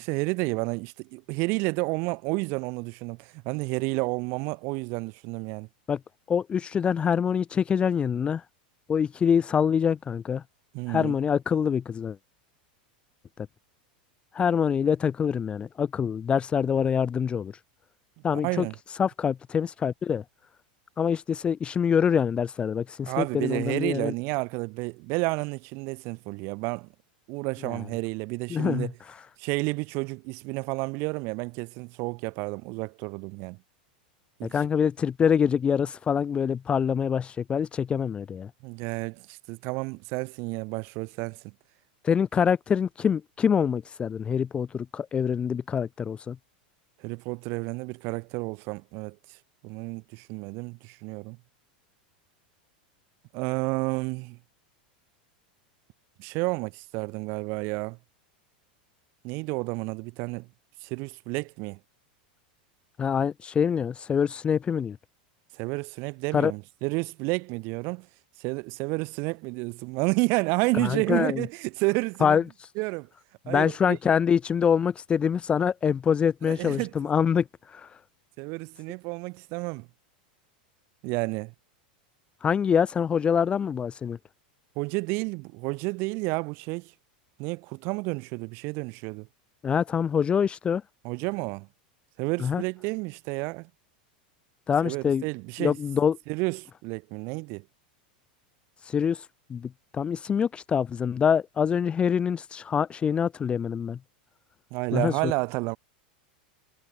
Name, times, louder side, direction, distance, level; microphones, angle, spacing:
voice 1, 0.0-5.7 10.7-11.1 18.3-18.7 23.0-26.9 27.3-28.9 29.4-33.6 34.4-34.6 38.6-41.5 47.0-49.4 49.6-51.4 53.3-54.4 56.2-58.0 59.2-60.5 60.8-61.8 65.5-68.1 68.4-72.4 72.7-73.1 73.5-74.1 76.4-76.9 78.4-79.9 81.0-81.5 84.7-86.9 87.4-89.3 91.0-91.7 92.2-93.7 94.8-95.7 96.3-97.6 104.7-105.8, right 28 dB, 50° right, 6.7 m, -31 dB
voice 2, 6.3-8.4 8.9-10.4 10.9-12.2 13.4-13.5 14.3-17.5 18.2-18.7 19.0-20.2 21.0-24.1 27.6-27.8 28.5-28.9 34.4-38.5 42.0-46.4 63.0-65.0 66.3-66.5 70.8-71.4 72.2-72.4 73.5-77.4 77.7-77.9 82.4-84.2 89.6-90.8 92.4-92.6 94.7-95.2 95.6-96.2 98.8-99.2 99.5-104.0 104.9-105.1, left 7 dB, 20° left, 0.6 m, -25 dB
hypercardioid pair, 120°, 5 cm